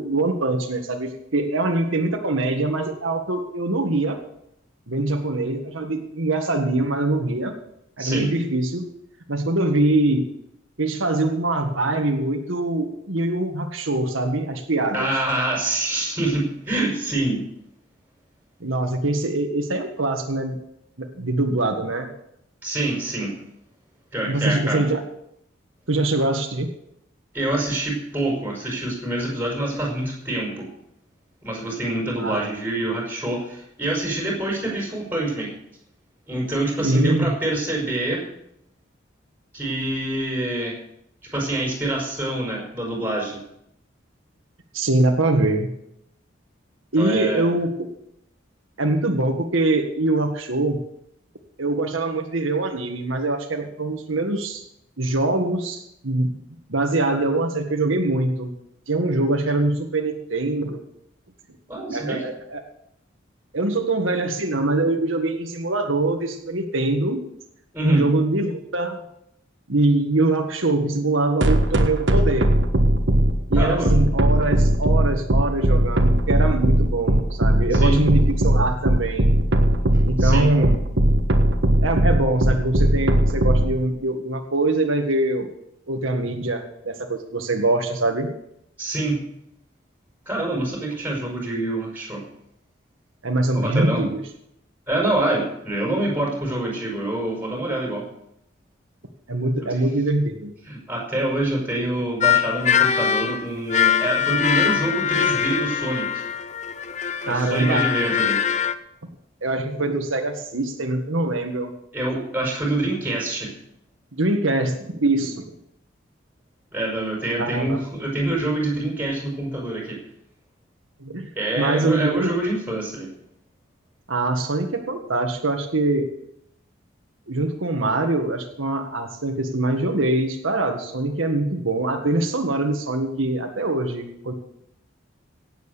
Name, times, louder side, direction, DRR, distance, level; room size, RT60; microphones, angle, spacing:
voice 1, 0.0-4.2 4.9-7.6 8.0-8.9 9.3-10.3 10.8-15.2 18.6-20.6 21.0-22.1 24.3-25.0 25.9-26.7 32.2-32.4 36.8-37.3 44.7-45.7 46.9-47.8 48.8-50.8 51.6-54.6 55.0-56.4 56.7-58.5 58.9-60.8 61.9-62.6 63.5-67.2 67.8-69.0 69.7-72.5 73.5-79.4 80.1-80.8 81.8-85.5 85.9-88.3 93.2-94.2 99.3-100.5 107.2-107.8 109.4-111.7 114.1-115.5 117.4-117.8 121.0-121.3 121.6-122.3 124.1-126.1 127.3-134.3, right 2 dB, 85° right, 3 dB, 1.7 m, -23 dB
voice 2, 8.0-8.3 14.9-17.4 22.6-23.3 24.1-24.8 27.3-30.7 31.4-35.5 36.3-38.2 39.5-40.8 41.3-43.4 47.0-47.6 61.7-62.2 67.7-68.0 73.5-73.9 77.8-78.0 80.2-80.5 88.8-89.2 90.3-92.2 93.5-94.1 94.9-98.0 100.7-106.3 107.2-108.4 111.9-113.5 116.7-120.0 121.4-123.1, right 1 dB, 10° right, -2 dB, 5.3 m, -26 dB
sound 1, 71.4-83.7, right 1 dB, 65° right, 1.5 m, -17 dB
sound 2, 102.2-108.7, left 9 dB, 35° left, 0.6 m, -22 dB
17.0 x 8.1 x 6.8 m, 0.77 s
head